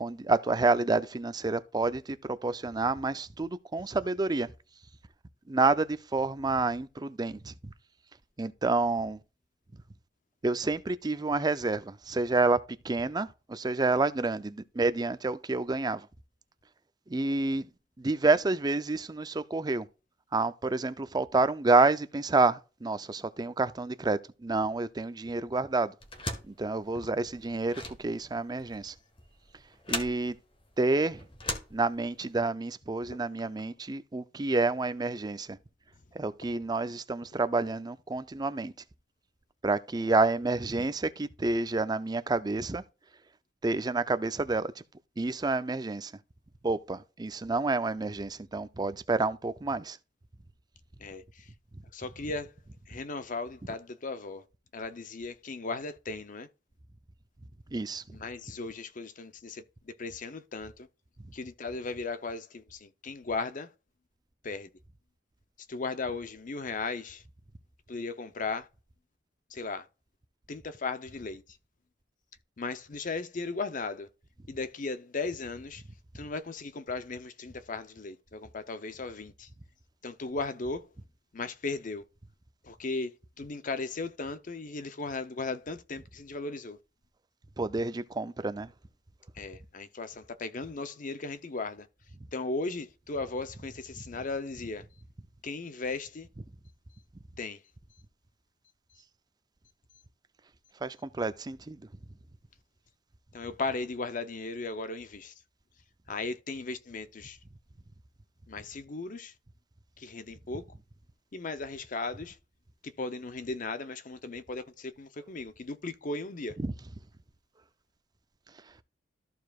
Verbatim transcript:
onde a tua realidade financeira pode te proporcionar, mas tudo com sabedoria, nada de forma imprudente. Então, eu sempre tive uma reserva, seja ela pequena ou seja ela grande, mediante ao que eu ganhava. E diversas vezes isso nos socorreu. Ah, por exemplo, faltar um gás e pensar, nossa, só tenho cartão de crédito. Não, eu tenho dinheiro guardado. Então eu vou usar esse dinheiro porque isso é uma emergência. E ter na mente da minha esposa e na minha mente o que é uma emergência. É o que nós estamos trabalhando continuamente. Para que a emergência que esteja na minha cabeça, esteja na cabeça dela. Tipo, isso é uma emergência. Opa, isso não é uma emergência, então pode esperar um pouco mais. É, só queria renovar o ditado da tua avó. Ela dizia, quem guarda tem, não é? Isso. Mas hoje as coisas estão se depreciando tanto que o ditado vai virar quase tipo assim, quem guarda, perde. Se tu guardar hoje mil reais, tu poderia comprar, sei lá, trinta fardos de leite. Mas se tu deixar esse dinheiro guardado e daqui a dez anos, tu não vai conseguir comprar os mesmos trinta fardos de leite. Tu vai comprar talvez só vinte. Então tu guardou, mas perdeu. Porque tudo encareceu tanto e ele ficou guardado, guardado tanto tempo que se desvalorizou. Poder de compra, né? É, a inflação tá pegando o nosso dinheiro que a gente guarda. Então hoje, tua avó, se conhecesse esse cenário, ela dizia, quem investe, tem. Faz completo sentido. Então eu parei de guardar dinheiro e agora eu invisto. Aí tem investimentos mais seguros, que rendem pouco, e mais arriscados, que podem não render nada, mas como também pode acontecer como foi comigo, que duplicou em um dia.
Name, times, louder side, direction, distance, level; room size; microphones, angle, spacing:
voice 1, 0.0-4.5 5.5-7.7 8.4-9.2 10.4-12.6 12.8-16.1 17.1-17.7 18.0-19.9 20.3-25.9 26.4-27.7 28.0-28.9 29.9-30.4 30.8-31.2 31.7-35.6 36.1-38.7 39.6-42.8 43.6-44.7 45.2-46.1 46.6-50.0 52.2-52.3 57.7-58.0 87.6-88.7 100.8-101.8 116.6-116.7, right 3 dB, 25° right, 0.5 m, -29 dB
sound 1, 26.0-32.3, left 2 dB, 30° left, 1.5 m, -40 dB
voice 2, 51.9-52.5 52.9-54.4 54.7-56.5 58.2-59.6 60.0-60.7 61.3-62.6 63.0-63.7 64.4-64.7 65.7-67.2 67.9-68.6 69.5-69.8 70.5-71.4 72.6-74.1 74.5-75.8 76.2-79.3 80.0-80.8 81.3-82.0 82.7-83.1 83.4-86.8 89.4-91.8 92.3-94.8 95.4-96.3 97.4-97.6 103.3-105.3 106.1-107.4 108.5-109.3 110.0-110.6 111.3-112.3 113.0-114.6 115.0-116.5, left 3 dB, 45° left, 0.7 m, -36 dB
14.0 x 4.7 x 2.4 m
head